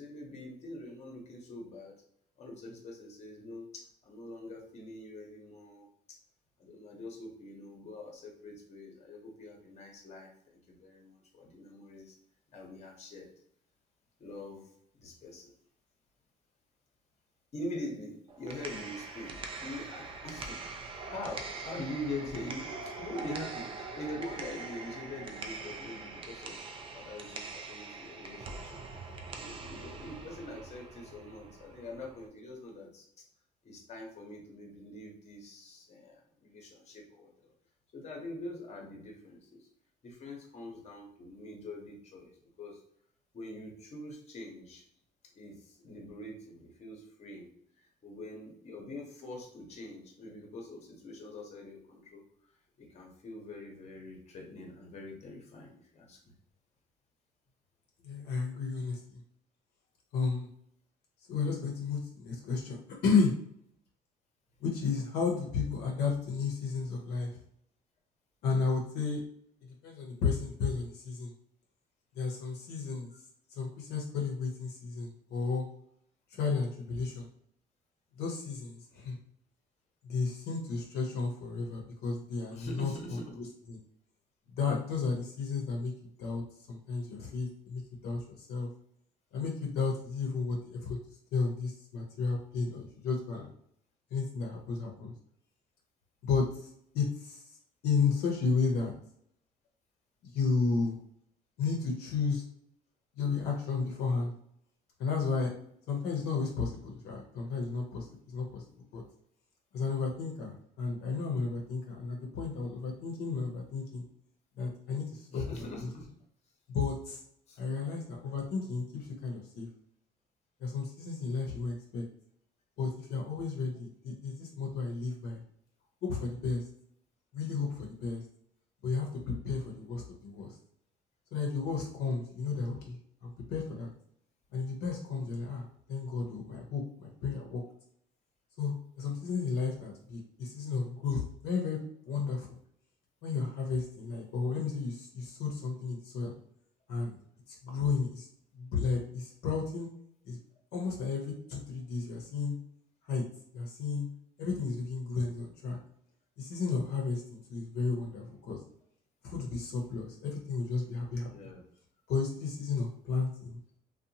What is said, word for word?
Say maybe things were not looking so bad. All of a sudden, this person says, "No, I'm no longer feeling you anymore. I don't know. I just hope you know go our separate ways. I hope you have a nice life. Thank you very much for the memories that we have shared. Love this person." Immediately, your head will spin. You- How? How did you get here? You will be happy. In a book like you initiated the breakup maybe because of other reasons pertaining to your relationship. If the person accepts it or not, I think at that point you just know that it's time for me to maybe leave this uh, relationship or whatever. So that, I think those are the differences. Difference comes down to majorly choice because when you choose change, it's liberating, it feels free. But when you're being forced to change, maybe because of situations outside your control, it can feel very, very threatening and very terrifying, if you ask me. Yeah, I agree honestly. Um, so we're just going to move to the next question, which is how do people adapt to new seasons of life? And I would say it depends on the person, depends on the season. There are some seasons, some Christians call it waiting season or trial and tribulation. Those seasons, they seem to stretch on forever because they are not of those seasons. That those are the seasons that make you doubt sometimes your faith, they make you doubt yourself, that make you doubt is it even worth the effort to stay on this material plane or you should just go and anything that happens happens. But it's in such a way that you need to choose your reaction beforehand. And that's why sometimes it's not always possible to try. Sometimes it's not possible. It's not possible. But as an overthinker, and I know I'm an overthinker, and at the point I was overthinking my overthinking that I need to stop overthinking. But I realized that overthinking keeps you kind of safe. There are some seasons in life you won't expect. But if you're always ready, there- there's this motto I live by. Hope for the best. Really hope for the best. But you have to prepare for the worst of the worst. So that if the worst comes, you know that okay, I'm prepared for that. And if the best comes, you're like, ah, thank God, oh, my hope, my prayer worked. So there's some seasons in life that be a season of growth, very, very wonderful. When you're harvesting, like, or let me say you, you sowed something in the soil and it's growing, it's like it's sprouting, it's almost like every two, three days you're seeing heights, you're seeing everything is looking good and on track. The season of harvesting too is very wonderful because food will be surplus, everything will just be happy, happy. Yeah. But it's the season of planting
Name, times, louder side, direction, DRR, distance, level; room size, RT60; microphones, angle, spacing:
voice 1, 0.0-1.9 2.4-5.9 6.6-12.2 12.5-13.3 14.2-14.6 15.0-15.5 17.5-19.4 19.6-20.6 21.1-28.8 29.3-33.0 33.6-37.5 37.9-39.7 40.0-42.3 42.6-42.8 43.3-44.8 45.3-47.5 47.8-52.2 52.8-56.3 82.5-83.2 115.3-116.1 117.5-117.6 161.3-161.6, left 1 dB, 40° left, 0 dB, 0.8 m, -44 dB
sound 1, 18.3-32.3, right 3 dB, 30° right, 0.4 m, -43 dB
voice 2, 58.0-59.2 60.1-60.5 61.3-63.3 64.6-67.3 68.4-69.2 69.6-71.3 72.1-73.1 73.5-75.6 76.3-77.3 78.2-79.2 80.0-83.8 84.5-85.9 86.2-88.7 89.3-91.0 91.3-93.5 94.1-95.1 96.2-97.4 97.8-98.9 100.3-100.9 101.6-102.4 103.2-104.3 105.0-105.5 105.9-108.6 108.9-109.0 109.7-114.0 114.6-115.9 116.7-117.2 117.6-119.7 120.6-122.0 122.8-125.4 126.0-126.6 127.3-128.2 128.8-130.6 131.3-133.9 134.5-137.6 138.6-141.8 142.1-142.5 143.2-146.3 146.9-147.2 147.6-148.3 148.6-149.9 150.2-150.4 150.7-152.5 153.1-153.2 153.5-154.1 154.4-155.8 156.4-158.6 159.2-161.3 162.1-163.6, left 4 dB, 75° left, 0 dB, 0.6 m, -33 dB
2.7 x 2.2 x 2.7 m, 0.68 s
cardioid pair, 110°, 17 cm